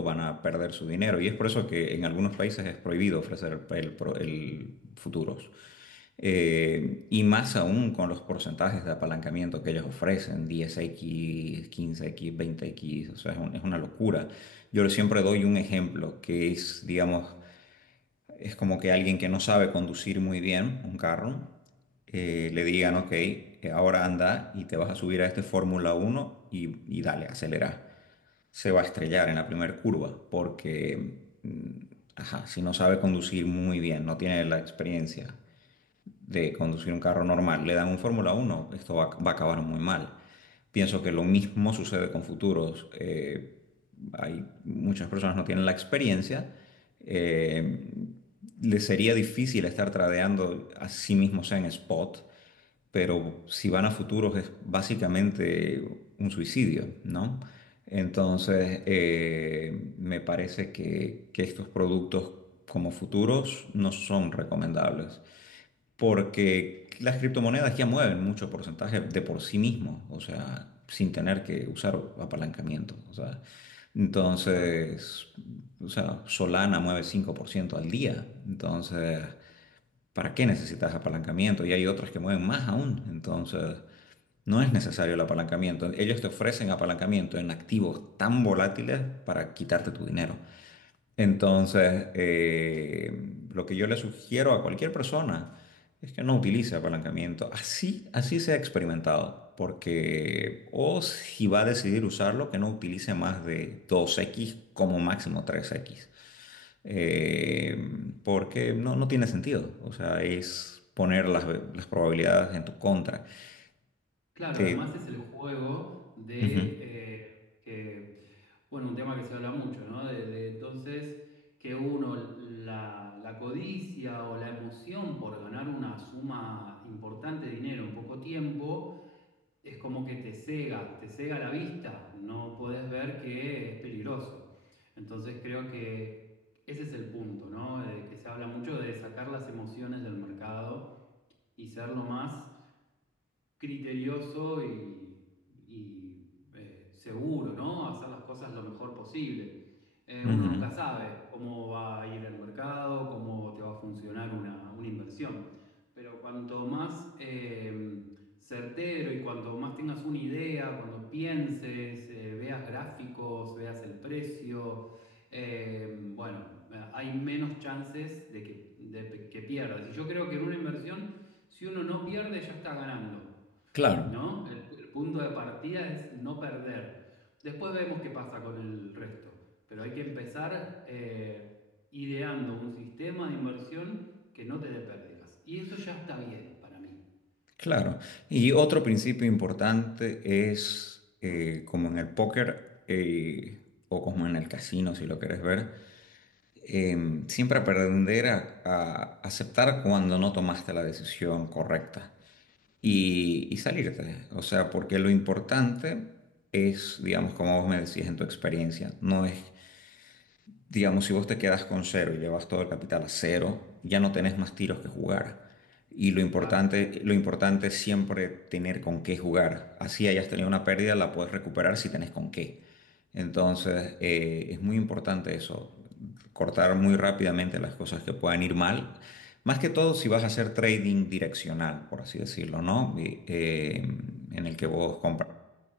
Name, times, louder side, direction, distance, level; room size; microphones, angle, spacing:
voice 1, 0.0-17.3 18.3-21.5 22.1-27.8 28.5-31.9 32.2-35.4 36.2-40.1 40.7-43.5 44.0-46.5 47.0-48.1 48.4-52.2 52.9-62.3 62.7-65.6 66.0-79.3 80.2-83.8 84.5-90.8 91.2-95.5 96.0-113.6 114.6-114.8 116.4-116.7 150.2-150.7 173.7-174.2 187.6-191.0 191.2-192.6 192.9-193.6 193.9-195.7 196.6-202.1 202.8-206.1 206.5-209.7 210.7-215.4 215.9-222.6 223.1-235.2, left 4 dB, 45° left, 0.4 m, -28 dB
voice 2, 114.4-115.9 116.2-117.3 117.7-121.1 121.6-128.9 129.6-134.4 134.7-136.1 136.7-140.8 141.6-142.4 143.6-145.2 145.6-149.5 150.1-155.4 156.0-158.0 158.4-171.1 171.5-173.2 174.1-176.9 177.4-179.3 179.7-181.4 181.9-184.0 184.3-186.9 216.4-216.6, left 1 dB, 85° left, 2.9 m, -38 dB
13.0 x 4.7 x 8.0 m
head